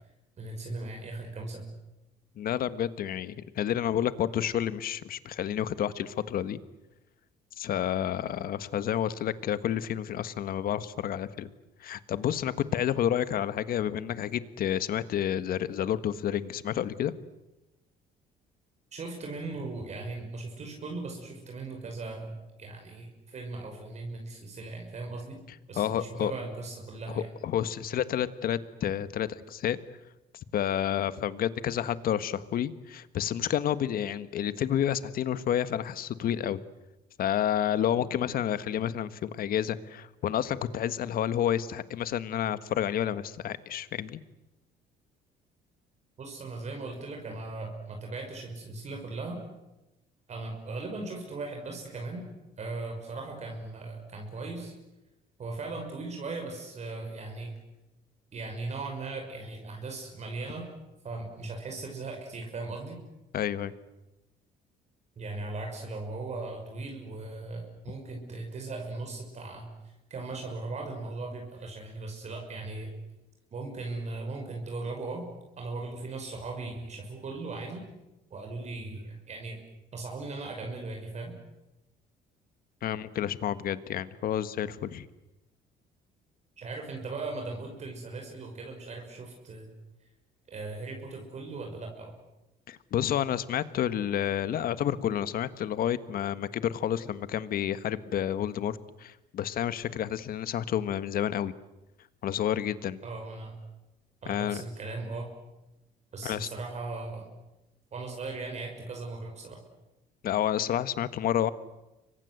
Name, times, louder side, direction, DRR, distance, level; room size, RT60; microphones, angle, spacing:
voice 1, 0.4-1.6 18.9-25.4 25.7-27.3 46.2-49.4 50.3-52.3 52.6-54.7 55.4-57.6 58.3-60.7 61.0-63.0 65.2-69.7 70.1-72.9 73.5-75.2 75.6-77.8 78.3-79.6 79.9-81.3 86.6-89.7 90.5-92.1 103.0-103.5 104.2-105.3 106.1-107.3 107.9-109.6, right 3 dB, 40° right, 2 dB, 6.0 m, -38 dB
voice 2, 2.4-6.6 7.6-11.5 11.8-17.1 25.7-26.3 27.1-29.8 30.5-36.6 37.2-44.2 63.3-63.7 82.8-85.1 92.7-101.5 102.2-103.0 104.3-104.6 106.2-106.5 110.2-111.5, left 10 dB, 60° left, 13 dB, 1.5 m, -30 dB
30.0 x 24.0 x 8.0 m, 0.99 s
cardioid pair, 110°, 17 cm